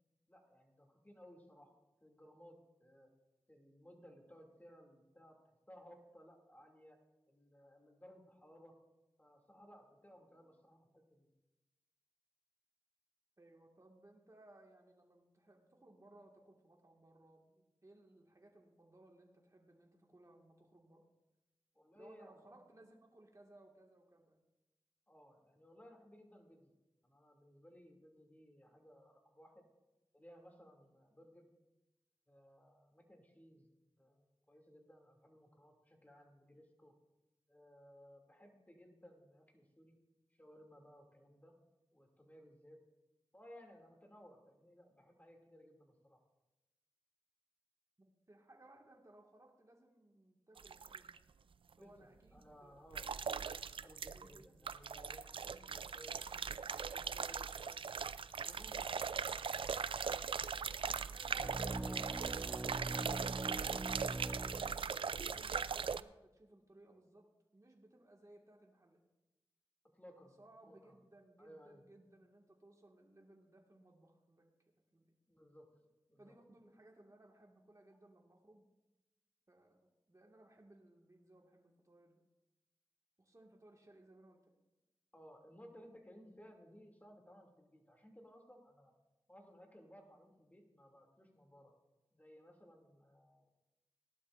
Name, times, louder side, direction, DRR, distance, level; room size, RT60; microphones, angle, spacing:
voice 1, 0.3-1.7 2.0-3.1 3.5-5.4 5.7-7.0 7.3-8.8 9.2-11.3 21.7-22.6 25.1-26.7 27.0-29.7 30.1-31.4 32.3-33.7 34.0-36.9 37.5-40.0 40.3-41.6 41.9-42.8 43.3-46.2 51.8-53.1 53.7-56.5 56.8-57.5 57.9-59.9 69.9-71.0 71.4-71.9 75.3-75.7 76.1-76.3 85.1-88.9 89.3-91.7 92.1-93.6, equal, 15° left, 2 dB, 2.7 m, -60 dB
voice 2, 13.4-21.0 21.9-24.4 48.0-51.1 51.7-53.0 54.1-54.7 61.0-64.6 65.3-67.2 67.5-69.0 70.4-74.4 74.9-75.1 76.2-78.7 79.5-79.8 80.1-82.2 83.2-84.5, right 1 dB, 35° right, 0 dB, 1.9 m, -63 dB
sound 1, 50.6-51.2 52.9-54.4 54.7-66.0, right 6 dB, 70° right, 0.3 m, -40 dB
sound 2, 61.4-65.2, right 1 dB, 15° right, 0.5 m, -43 dB
17.5 x 11.5 x 2.6 m, 1.0 s
cardioid pair, 40°, 9 cm